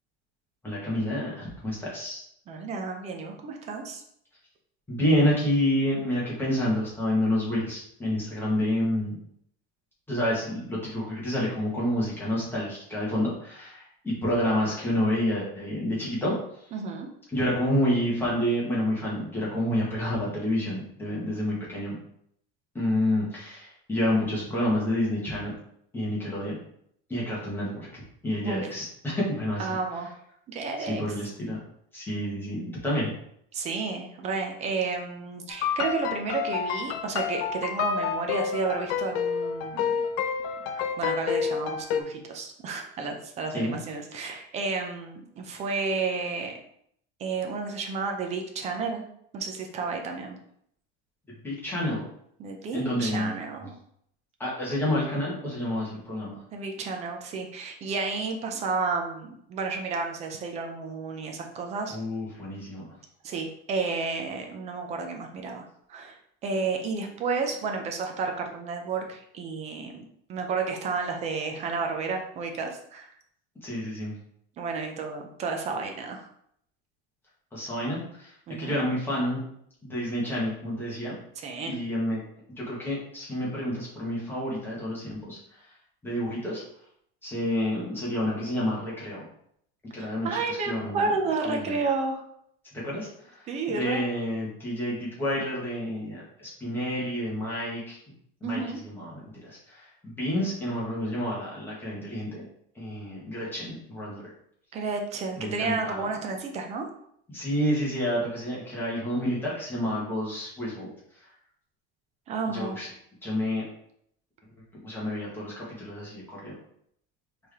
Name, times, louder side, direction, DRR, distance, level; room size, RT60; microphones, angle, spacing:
voice 1, 0.6-2.2 4.9-9.2 10.1-16.7 17.3-21.9 22.7-25.5 25.9-26.6 27.1-30.1 30.8-31.6 31.9-33.1 43.5-43.8 51.4-52.0 52.7-53.3 54.4-56.4 61.9-62.8 73.6-74.1 77.5-79.4 79.8-81.2 81.6-82.2 82.6-85.7 86.0-86.6 87.2-89.2 89.9-91.1 91.4-91.7 92.7-98.0 98.4-102.4 102.7-104.2 105.4-106.1 107.3-110.9 112.5-112.9 113.2-113.7 114.8-116.6, left 1 dB, 5° left, -7 dB, 1.3 m, -29 dB
voice 2, 2.5-4.0 16.7-17.1 28.4-28.7 29.6-30.1 30.5-31.0 33.5-40.0 41.0-46.6 47.2-49.0 49.3-50.4 52.4-53.7 56.5-62.0 63.2-73.1 74.6-76.3 78.5-78.8 81.4-81.8 90.0-92.2 93.5-94.0 98.4-98.8 104.7-106.9 112.3-112.8, right 4 dB, 20° right, 3 dB, 0.4 m, -31 dB
sound 1, 35.5-42.0, left 7 dB, 70° left, 0.6 m, -29 dB
4.4 x 3.3 x 3.5 m, 0.70 s
cardioid pair, 175°, 32 cm